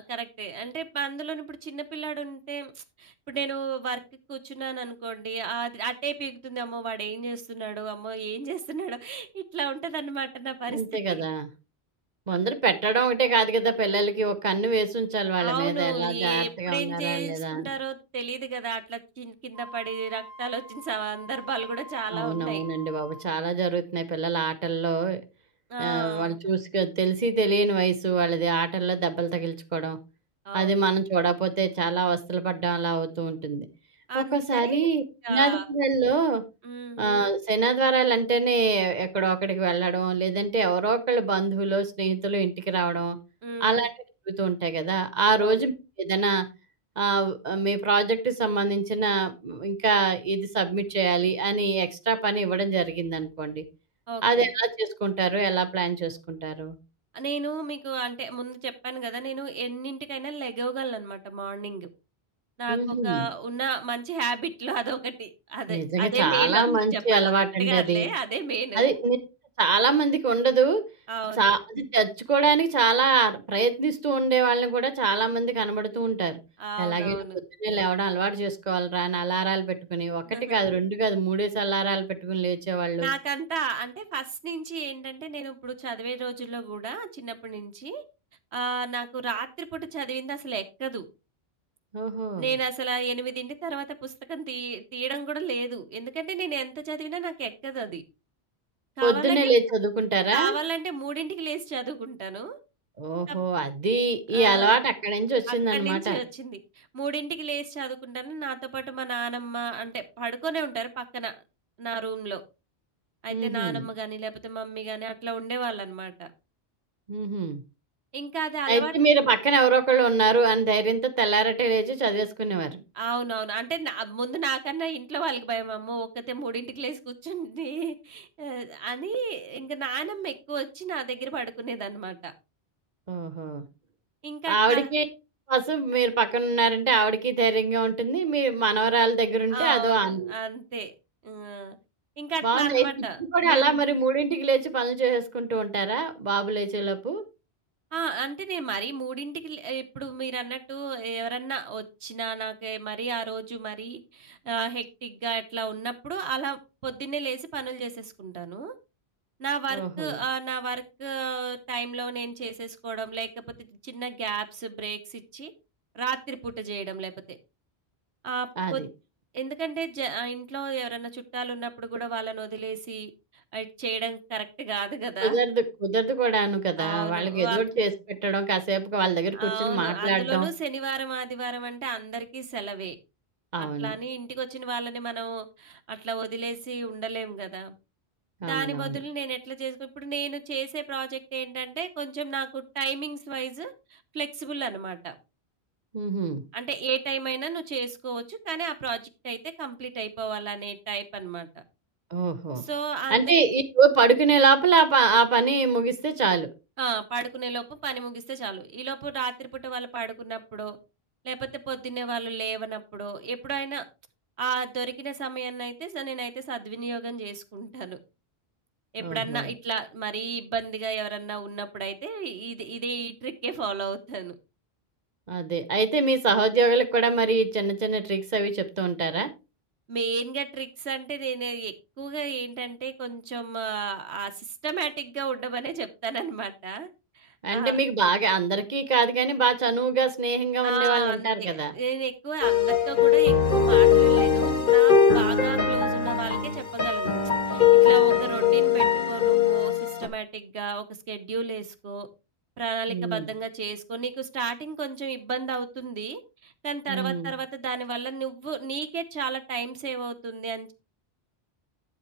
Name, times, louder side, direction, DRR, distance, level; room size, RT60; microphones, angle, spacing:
voice 1, 0.0-4.0 4.3-11.2 15.4-22.6 25.7-26.4 30.4-30.8 34.1-34.9 35.2-35.6 36.6-37.0 43.4-43.8 45.4-45.6 54.1-54.5 57.1-61.9 62.6-69.0 71.1-71.5 76.6-77.4 80.2-80.5 83.0-88.0 88.5-91.0 92.4-98.0 99.0-99.5 100.3-102.6 103.3-103.4 104.3-104.8 105.5-111.4 111.8-112.4 113.2-116.3 118.1-118.9 119.2-119.3 122.9-132.3 134.2-134.9 139.5-140.9 141.2-141.8 142.2-143.8 147.9-158.7 159.4-165.5 165.9-167.4 168.2-168.9 169.3-173.1 173.5-175.4 176.8-177.8 179.3-183.0 183.6-187.7 188.4-195.1 196.5-201.5 202.6-203.3 206.8-210.8 211.2-213.9 214.4-218.0 218.9-224.3 229.9-236.9 237.2-237.8 240.6-247.1 247.5-252.1 252.6-260.7, right 5 dB, 80° right, 11 dB, 1.3 m, -32 dB
voice 2, 10.7-11.5 12.3-17.7 22.1-25.2 25.8-30.0 30.5-33.7 34.1-35.0 35.3-36.4 37.0-43.2 43.6-43.9 44.3-45.7 46.0-46.5 47.0-53.6 54.2-56.8 62.7-63.3 65.7-68.1 68.7-69.2 69.6-70.8 71.4-76.4 76.8-77.2 77.6-83.1 91.9-92.5 99.0-100.5 103.0-106.2 113.3-113.9 117.1-117.6 118.7-122.8 133.1-133.6 134.5-135.0 135.5-140.3 142.4-147.2 159.7-160.2 168.6-168.9 175.2-180.5 183.5-184.0 188.4-189.0 195.9-196.4 202.1-202.7 203.1-206.5 219.0-219.5 225.3-229.3 237.4-241.7 252.9-253.3 256.9-257.3, right 4 dB, 45° right, 11 dB, 1.1 m, -24 dB
Wind instrument woodwind instrument, 19.5-23.3, equal, 85° left, 6.8 m, -44 dB
sound 1, 242.4-250.1, left 8 dB, 50° left, 1.6 m, -20 dB
11.5 x 7.7 x 3.2 m, 0.28 s
omnidirectional pair, 1.1 m